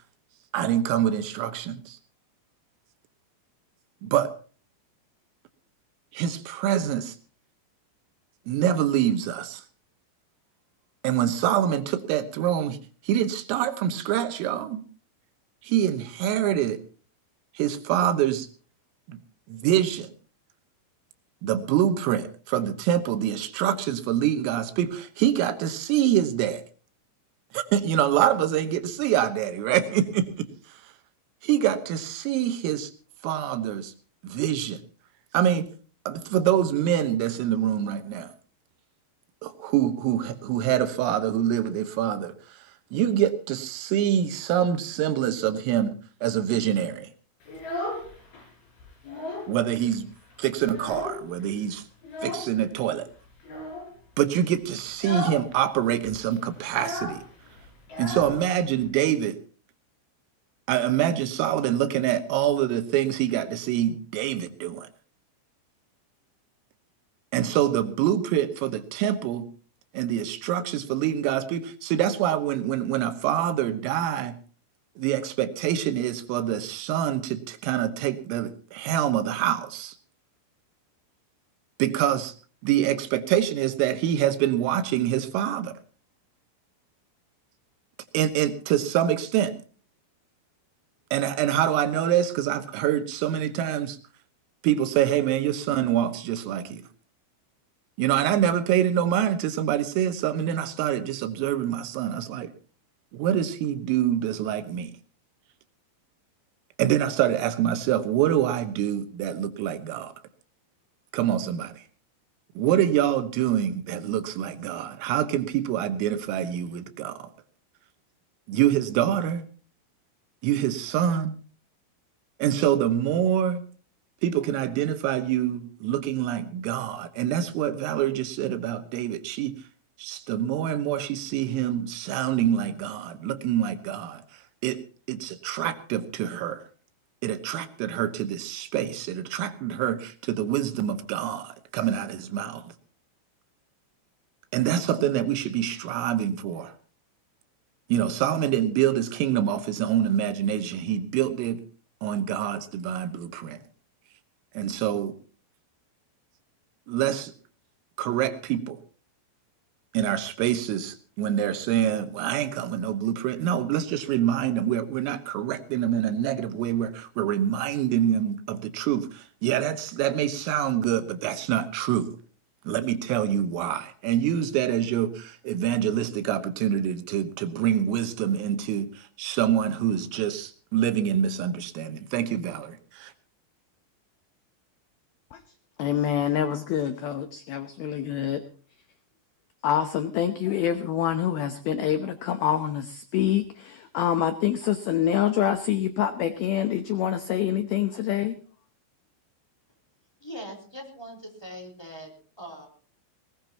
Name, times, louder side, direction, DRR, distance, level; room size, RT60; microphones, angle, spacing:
voice 1, 0.5-2.0 4.0-4.3 6.1-7.2 8.5-9.6 11.0-12.8 13.0-14.8 15.6-16.8 17.6-18.5 19.1-19.2 19.5-20.1 21.4-26.6 27.5-30.5 31.4-32.9 33.2-33.9 34.2-34.8 35.3-35.7 36.1-38.3 39.4-42.4 42.9-47.1 49.5-50.1 50.4-51.8 52.2-53.1 54.2-57.2 58.0-59.4 60.7-64.9 67.3-69.5 69.9-74.4 75.0-80.0 81.8-82.3 82.6-85.8 88.1-89.5 91.1-94.0 94.6-96.8 98.0-102.5 103.1-104.9 106.8-110.1 111.1-111.8 112.6-117.3 118.5-119.5 120.4-121.4 122.4-123.6 124.2-129.6 130.0-134.2 134.6-134.8 135.1-136.6 137.2-142.7 144.5-146.7 147.9-151.6 152.0-153.6 154.6-155.1 156.9-157.3 158.0-158.8 159.9-172.1 172.7-183.1, right 11 dB, 90° right, 9 dB, 3.9 m, -25 dB
Child speech kid speaking, 47.4-48.4 48.8-49.6 49.9-50.0 50.3-51.4 52.0-52.5 53.4-53.9 54.3-54.5 54.9-55.5 55.7-55.8 56.0-58.8, left 2 dB, 50° left, 9.5 m, -35 dB
voice 2, 185.8-188.4 189.6-198.4, left 10 dB, 85° left, 9 dB, 2.1 m, -26 dB
voice 3, 200.2-202.1 202.4-202.7, equal, 5° left, 2 dB, 3.8 m, -41 dB
20.0 x 20.0 x 2.9 m, 0.39 s
omnidirectional pair, 5.8 m